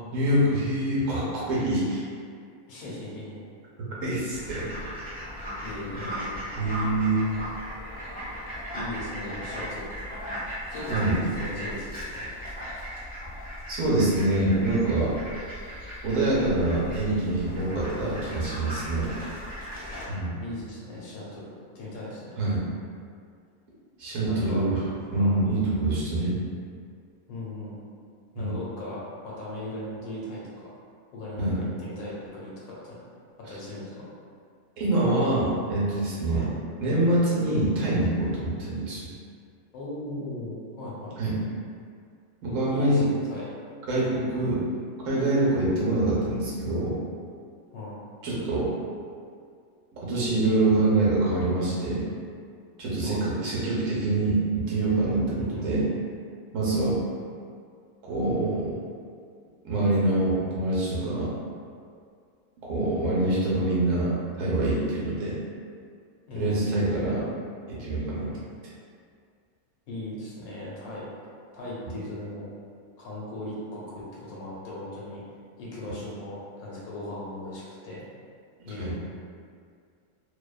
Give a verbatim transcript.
ニューヨークへかっこいい。谢谢你。かっこいいですね。うん。いいですね、おっしゃって。そうじゃないですね。そうですね、なんか穏やかな雰囲気の日も多かった気がしますね。いいですね、シアトル。行ってみたいですね。はい。シアトル、なんか、うん、いいとこでしたね。うんうん。なんかどっか、またアメリカに戻りたいとか、他になんか行っはい。てみたい国とかってのあったりするんですか？今は、えっとですね、はい。年末にタイに行こうと思ってるんですよ。おー、はいはいはい。はい。僕はあんまりいいですね、タイ。外国、海外旅行行ってこなかったんですけど、はい。ちょっと今年いろいろ考えが変わりまして、ちょっとせっはい。かく積極的に行ってみようかなってことで、まずは、こう、周りの友達とか、こう、周りの人がみんなタイはいいっていうので、とりあえずうん。タイから行ってみようかなと思って。いいですね、タイ。タイっていうともう観光立国ってこともあって、本当に行く場所も、なぜかご飯も美味しくて、いいはい。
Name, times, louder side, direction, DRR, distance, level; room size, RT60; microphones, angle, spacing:
voice 1, 0.1-2.0 4.0-4.9 6.6-7.3 10.9-11.2 13.7-15.1 16.0-19.1 20.1-20.4 22.4-22.7 24.0-26.4 28.3-28.6 31.4-31.6 34.8-36.5 36.8-39.1 41.2-41.4 42.4-43.1 43.9-44.6 45.0-47.0 48.2-48.7 49.9-52.1 52.8-55.9 56.5-57.0 58.0-58.7 59.6-61.3 62.6-65.4 66.3-67.2 67.7-68.3 78.8-78.9, right 2 dB, 70° right, -6 dB, 0.9 m, -25 dB
voice 2, 2.7-3.4 4.4-4.7 5.6-6.7 8.7-9.9 10.7-11.9 12.1-12.3 18.0-18.6 20.4-21.4 21.7-22.4 24.3-24.6 25.1-25.5 27.3-27.7 28.3-30.7 31.1-31.5 31.8-33.0 33.4-34.1 36.3-36.6 39.7-41.1 42.7-43.5 47.7-48.0 53.0-53.2 55.4-55.8 66.3-67.0 69.9-71.1 71.5-72.5 73.0-75.2 75.6-78.0 78.7-78.9, left 1 dB, 80° left, -6 dB, 1.1 m, -38 dB
Fowl, 4.3-20.0, equal, 10° left, 0.6 m, -37 dB
2.6 x 2.2 x 2.2 m, 2.2 s
omnidirectional pair, 1.5 m